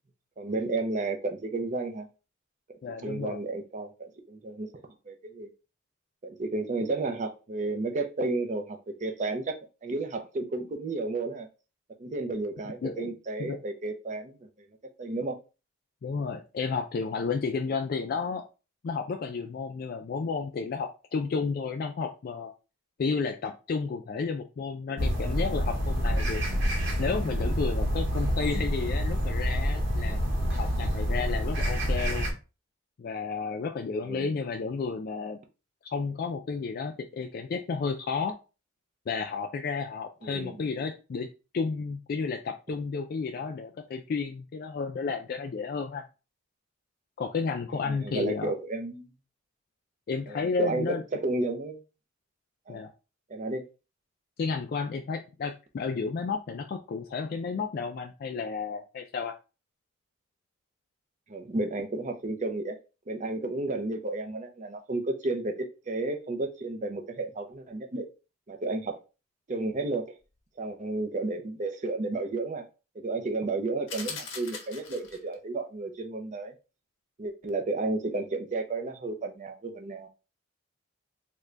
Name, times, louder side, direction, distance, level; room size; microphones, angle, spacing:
voice 1, 0.4-2.1 3.0-4.7 5.1-5.5 6.2-9.6 9.8-11.5 12.0-14.4 15.0-15.4 34.0-34.4 40.2-40.6 47.9-49.1 50.3-51.8 52.7-52.8 53.3-53.6 61.3-62.8 63.1-68.1 68.5-69.0 69.5-70.1 70.6-72.6 72.9-76.5 77.2-80.1, right 2 dB, 35° right, 0.5 m, -32 dB
voice 2, 2.8-3.4 12.8-13.1 13.4-13.6 16.0-18.4 18.8-22.5 23.0-26.4 27.0-30.2 30.5-32.3 33.0-35.4 35.9-38.3 39.1-41.3 41.5-46.0 47.2-48.5 50.1-51.0 52.7-52.9 54.4-59.3, left 5 dB, 45° left, 0.3 m, -32 dB
sound 1, 25.0-32.3, equal, 60° right, 1.0 m, -27 dB
sound 2, 73.9-75.3, left 5 dB, 65° left, 0.8 m, -40 dB
3.7 x 2.2 x 3.1 m
head